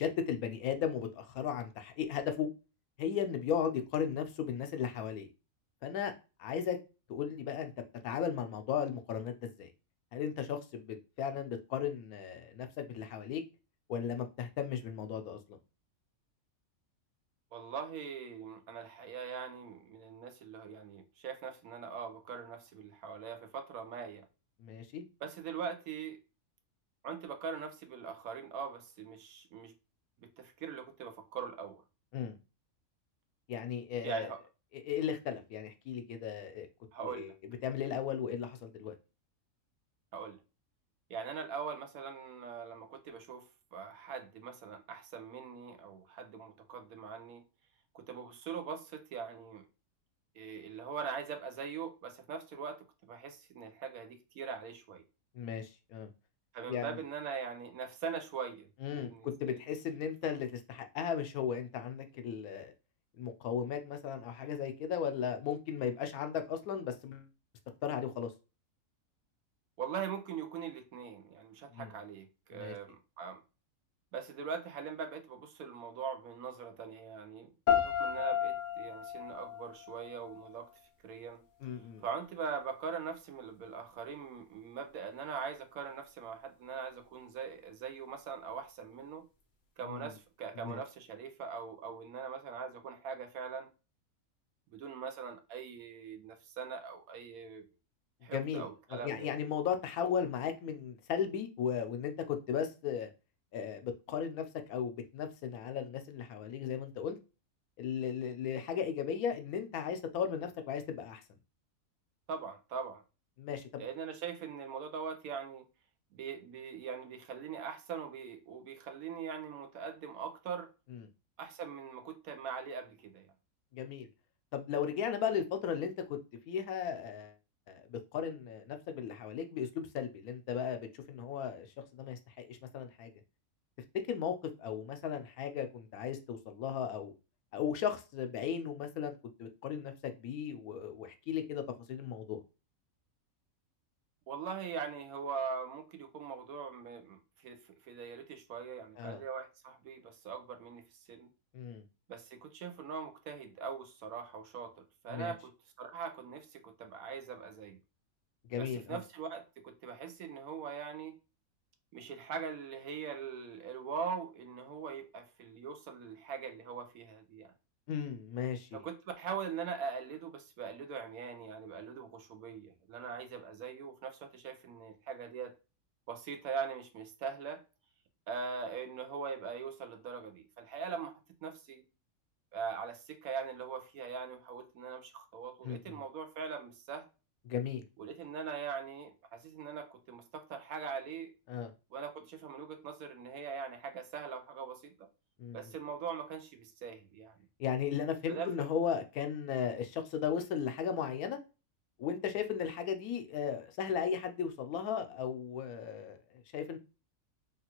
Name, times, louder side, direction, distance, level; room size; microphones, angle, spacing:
voice 1, 0.0-2.5 3.0-5.3 5.8-6.1 6.4-6.8 7.1-7.7 8.0-9.7 10.1-13.4 13.9-15.6 24.6-25.0 32.1-32.4 33.5-34.3 34.7-36.7 37.0-37.3 37.6-38.9 55.3-56.1 56.7-56.9 58.8-62.7 63.2-67.3 67.8-68.3 71.7-71.9 72.5-72.7 81.6-82.0 89.9-90.1 90.6-90.8 98.3-103.1 103.5-107.2 107.8-111.2 113.4-113.8 120.9-121.1 123.7-124.1 124.5-126.2 126.5-127.3 127.7-131.7 131.9-133.1 133.9-137.1 137.5-141.6 141.9-142.4 149.0-149.2 151.5-151.8 155.1-155.3 158.5-159.0 167.9-168.8 185.6-186.0 187.5-187.8 191.5-191.7 195.4-195.7 197.6-201.4 202.0-206.8, left 8 dB, 85° left, 1.0 m, -36 dB
voice 2, 17.5-24.2 25.2-26.2 27.0-29.7 30.2-31.8 34.0-34.4 36.9-37.3 40.1-40.4 41.1-47.4 47.9-49.7 50.4-55.0 56.5-59.6 69.8-73.4 74.1-80.7 81.0-81.4 82.0-89.2 89.8-93.7 94.7-97.7 98.2-99.3 112.3-113.0 113.8-115.6 116.1-120.7 121.4-123.3 144.3-151.3 152.1-157.8 158.6-161.2 161.9-167.5 168.7-175.5 176.1-177.6 178.3-181.1 181.4-181.8 182.5-187.1 188.0-191.3 191.9-195.1 195.5-197.4 198.3-198.6, right 6 dB, 80° right, 1.1 m, -42 dB
sound 1, 77.7-80.7, left 9 dB, 55° left, 0.5 m, -33 dB
3.4 x 2.4 x 2.9 m
omnidirectional pair, 1.5 m